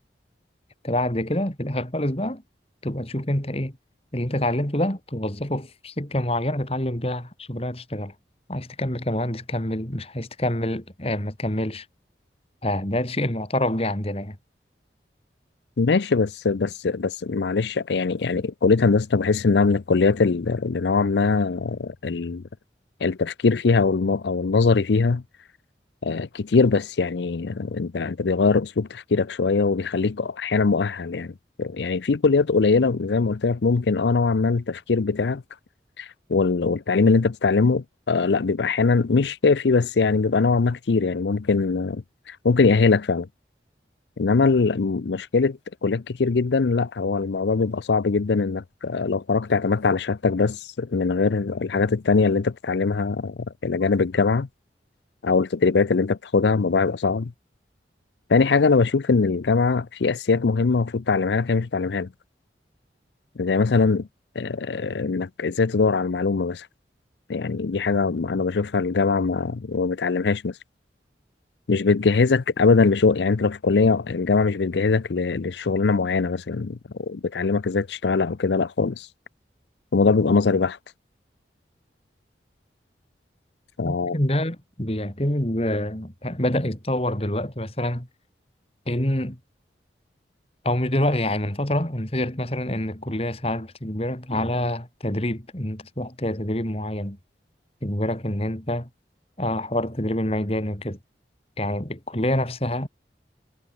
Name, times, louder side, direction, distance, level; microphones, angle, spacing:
voice 1, 0.8-2.4 2.8-3.8 4.1-8.1 8.5-11.9 12.6-14.4 83.8-88.1 88.9-89.4 90.6-97.2 97.8-98.9 99.4-101.0 101.6-102.9, left 1 dB, 35° left, 2.9 m, -26 dB
voice 2, 15.8-22.4 23.0-25.2 26.0-31.3 31.6-35.4 36.0-43.3 44.2-54.5 55.2-57.3 58.3-62.1 63.4-64.1 64.4-66.7 67.3-70.5 71.7-79.1 79.9-80.8 83.8-84.2, left 4 dB, 80° left, 0.5 m, -22 dB
head